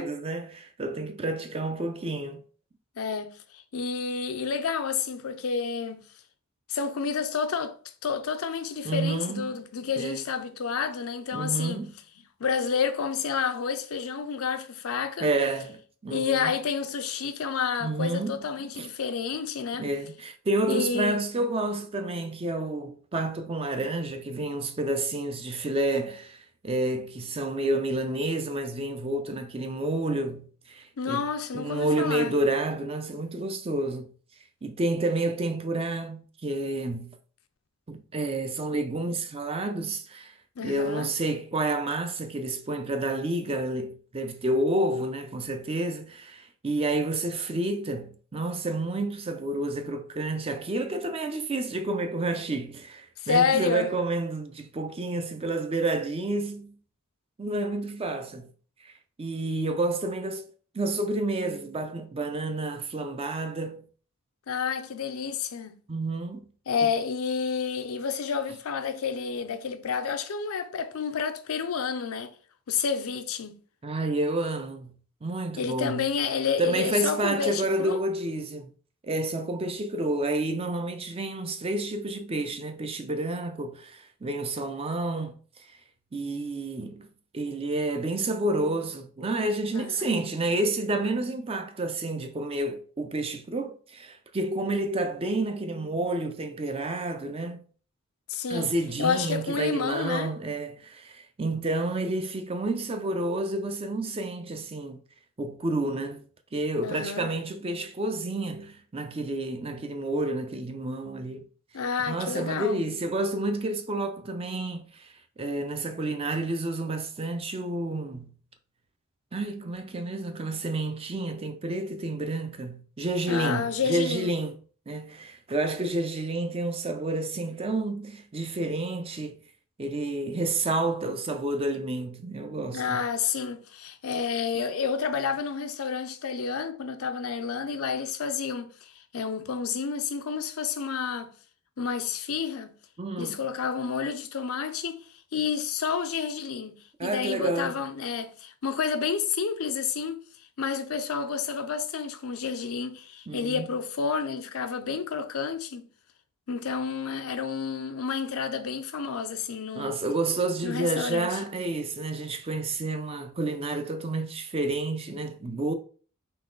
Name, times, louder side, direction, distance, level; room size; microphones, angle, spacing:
voice 1, 0.0-2.4 8.8-9.6 10.0-10.2 11.3-11.9 15.2-16.5 17.8-18.4 18.7-18.9 19.8-31.3 31.5-34.1 34.6-37.1 37.9-40.3 40.6-56.8 57.4-58.5 58.8-60.4 60.7-63.8 65.9-66.4 66.8-66.9 73.8-76.1 76.6-78.7 79.0-85.3 86.1-87.1 87.3-97.6 98.5-105.0 105.4-106.2 106.5-111.5 112.1-118.3 119.3-124.5 124.9-129.4 129.8-133.0 143.0-143.4 147.0-147.8 153.3-153.7 159.7-165.7, right 2 dB, 25° right, 0.5 m, -30 dB
voice 2, 3.0-6.0 6.7-7.7 8.0-11.8 12.4-15.3 16.1-19.9 20.7-21.2 31.0-32.4 40.6-41.1 53.2-53.9 64.5-65.8 66.7-72.3 72.7-73.6 75.6-78.0 89.7-90.1 98.3-100.3 106.8-107.3 111.7-112.9 123.3-124.4 132.7-141.3 141.8-142.8 143.2-145.0 145.3-150.2 150.6-155.9 156.5-160.0 160.6-161.4, left 6 dB, 80° left, 0.5 m, -30 dB
3.9 x 3.0 x 3.8 m
head